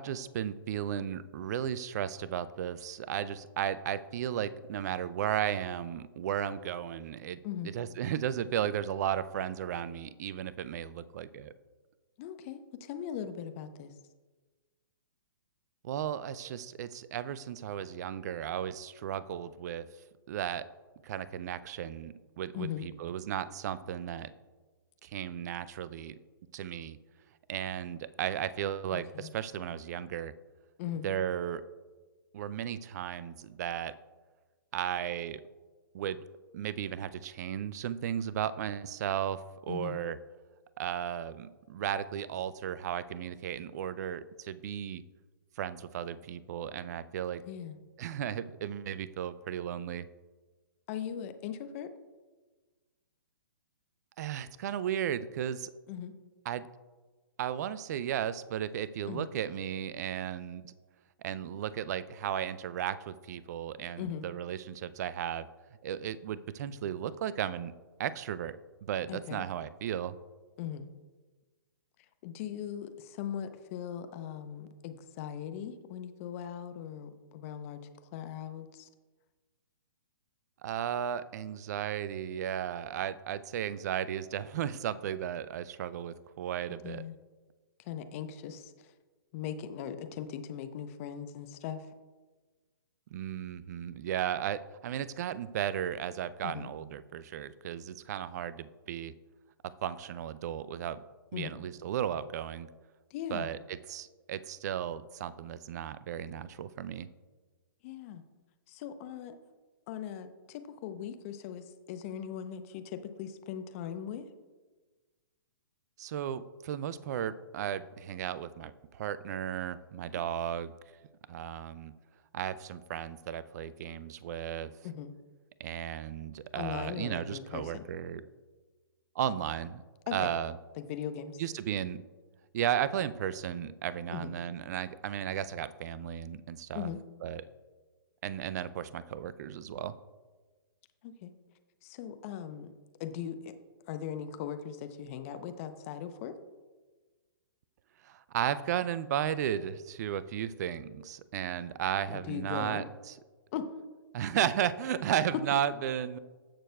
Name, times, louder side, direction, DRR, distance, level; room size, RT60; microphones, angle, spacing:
voice 1, 0.0-11.5 15.8-19.8 20.3-20.6 21.0-24.3 25.0-26.1 26.5-27.0 27.5-30.3 31.0-31.6 32.3-33.9 34.7-35.4 35.9-36.2 36.5-40.2 40.8-45.0 45.6-47.4 48.0-50.1 54.2-55.7 56.5-56.7 57.4-60.7 61.2-65.5 65.8-67.7 68.0-70.2 80.6-87.0 93.1-99.1 99.8-101.0 101.3-102.7 103.3-107.1 116.0-120.7 121.3-121.9 122.3-124.7 125.6-128.2 129.2-129.8 130.1-130.6 131.4-132.0 132.5-136.9 137.2-137.4 138.2-139.9 148.0-153.2 154.1-156.2, right 10 dB, 45° right, 16 dB, 0.4 m, -35 dB
voice 2, 12.2-13.9 22.5-22.9 28.9-29.3 30.8-31.1 39.7-40.0 47.4-47.8 50.9-51.9 55.9-56.1 59.0-59.3 64.0-64.2 69.1-69.4 70.6-70.9 72.2-77.8 78.1-78.9 86.8-87.2 87.8-88.7 89.3-91.9 96.4-96.7 101.3-101.5 103.1-103.5 107.8-108.2 108.7-109.4 109.9-114.3 124.8-125.1 126.5-127.8 130.1-130.3 130.8-131.4 134.1-134.3 136.7-137.0 141.0-141.3 141.8-142.7 143.0-143.5 143.9-146.4 152.1-152.8 153.5-153.7, left 9 dB, 35° left, 9 dB, 0.7 m, -39 dB
16.0 x 6.4 x 2.3 m, 1.3 s
figure-of-eight pair, 125°, 12 cm